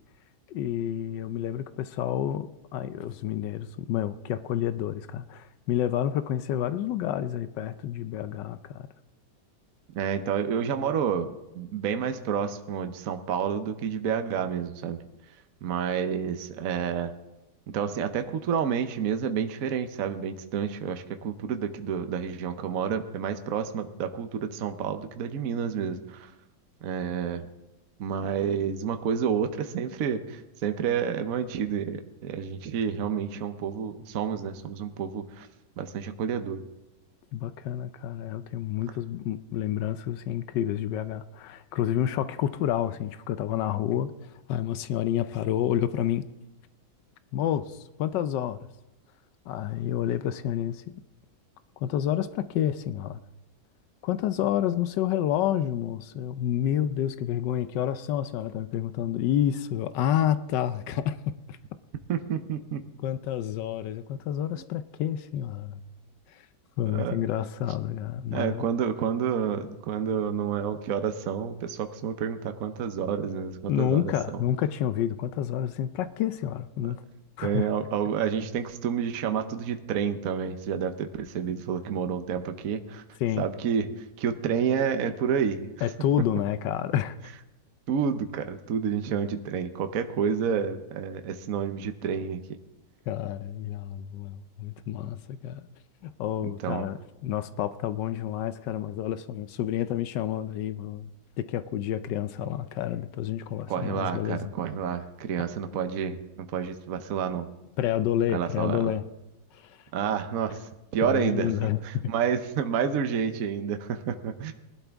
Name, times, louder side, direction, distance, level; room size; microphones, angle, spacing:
voice 1, 0.5-8.9 37.3-46.2 47.3-48.6 49.5-51.0 51.8-53.2 54.0-61.6 63.0-65.8 66.3-66.4 66.8-68.7 73.7-77.0 77.4-77.7 83.2-83.4 85.8-87.3 93.1-95.7 96.0-97.0 97.2-101.1 101.4-104.5 107.8-109.0 109.5-109.8 111.0-112.1, left 11 dB, 85° left, 1.3 m, -29 dB
voice 2, 9.9-11.3 11.5-15.0 15.6-17.1 17.7-26.3 26.8-27.5 28.0-35.5 35.8-36.6 62.1-62.8 64.6-64.7 66.9-67.3 68.3-74.1 76.8-76.9 77.4-83.0 83.4-85.9 87.9-92.4 96.4-96.9 103.7-107.5 108.3-108.9 109.9-114.5, right 7 dB, 60° right, 1.1 m, -29 dB
20.5 x 12.0 x 3.5 m
omnidirectional pair, 1.9 m